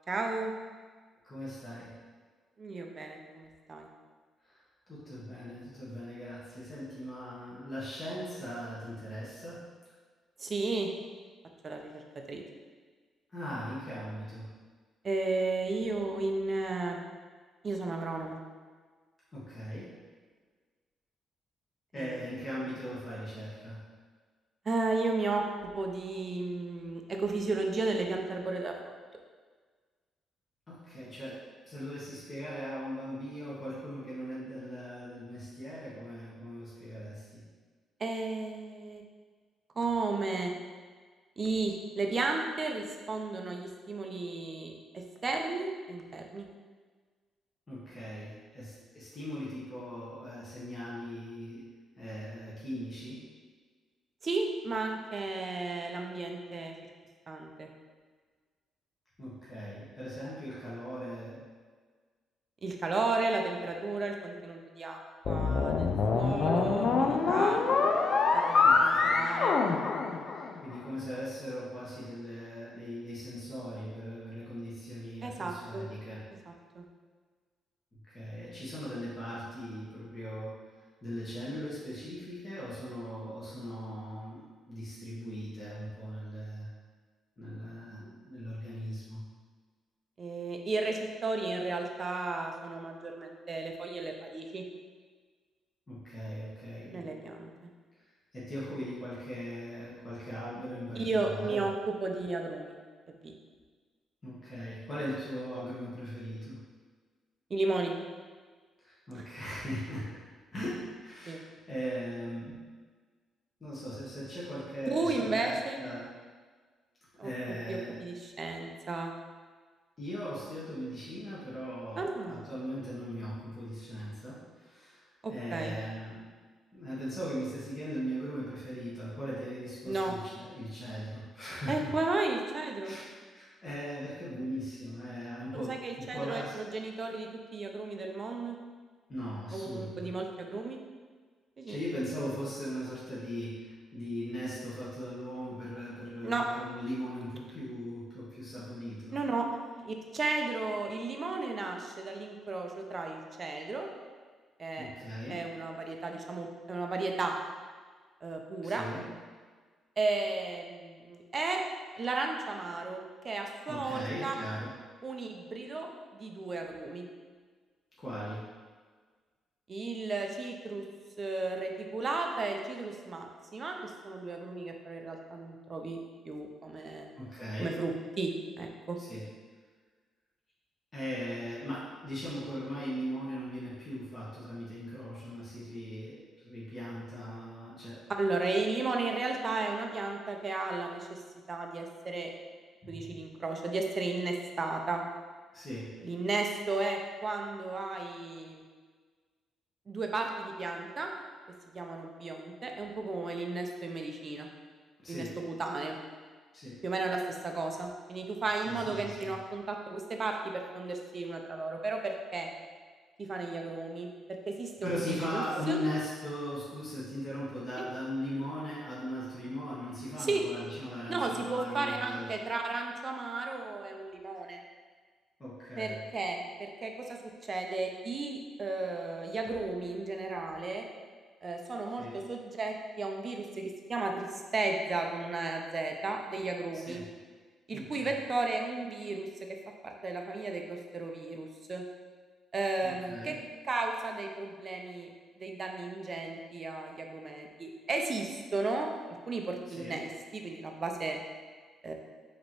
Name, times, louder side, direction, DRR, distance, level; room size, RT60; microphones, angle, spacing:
voice 1, 0.1-0.5 2.6-3.9 10.4-10.9 11.6-12.0 12.3-12.4 15.0-17.0 17.6-18.4 22.0-22.2 24.6-28.7 38.0-39.0 39.8-40.5 41.4-46.5 54.2-56.8 57.3-57.7 62.6-65.0 65.2-67.6 68.3-69.5 75.2-75.8 76.5-76.9 90.2-94.6 96.9-97.7 100.9-101.7 102.0-102.8 103.1-103.3 107.5-107.9 109.1-109.3 111.3-111.4 114.9-115.8 117.2-117.3 117.7-119.1 122.0-122.5 125.2-125.7 129.8-130.1 131.7-132.9 135.5-138.6 139.5-140.8 141.6-141.8 146.2-146.5 149.1-149.5 149.8-153.9 154.6-154.9 155.3-157.3 158.2-158.9 160.0-161.6 161.9-164.3 165.0-167.1 169.7-170.8 171.2-176.0 176.2-177.1 177.6-179.0 188.2-191.2 191.5-192.3 192.9-195.0 196.0-198.6 199.9-201.1 201.7-204.5 205.1-206.0 206.8-212.5 213.2-215.8 220.2-220.4 221.1-224.6 225.8-230.9 231.4-237.0 237.7-239.3 239.8-241.8 242.5-243.4 243.7-245.1 245.4-248.9 249.3-251.2 251.8-251.9, right 3 dB, 40° right, 3 dB, 0.6 m, -34 dB
voice 2, 1.2-1.9 4.4-9.6 13.3-14.5 19.3-19.9 21.9-23.8 30.7-37.4 47.7-51.6 52.0-53.3 59.2-61.4 68.6-69.3 70.3-76.2 77.9-80.5 81.0-86.7 87.4-89.3 95.9-97.1 98.0-98.1 98.3-101.6 104.2-106.6 108.8-110.1 110.5-112.7 113.6-116.1 117.2-118.0 120.0-125.0 125.3-126.2 126.7-131.9 132.8-133.0 133.3-136.5 139.1-140.1 141.7-149.2 154.8-155.4 158.6-159.0 163.7-164.7 168.0-168.5 177.2-177.8 179.0-179.2 180.9-188.0 192.8-193.2 195.5-195.9 205.0-205.3 206.5-206.8 208.6-209.3 214.8-222.3 225.4-226.0 232.0-232.2 236.7-237.1 237.7-238.1 243.1-243.3 249.7-250.0, equal, 30° left, -9 dB, 1.4 m, -39 dB
sound 1, 65.3-70.7, left 4 dB, 55° left, 0.4 m, -26 dB
5.1 x 3.0 x 3.1 m, 1.5 s
cardioid pair, 90°, 0 cm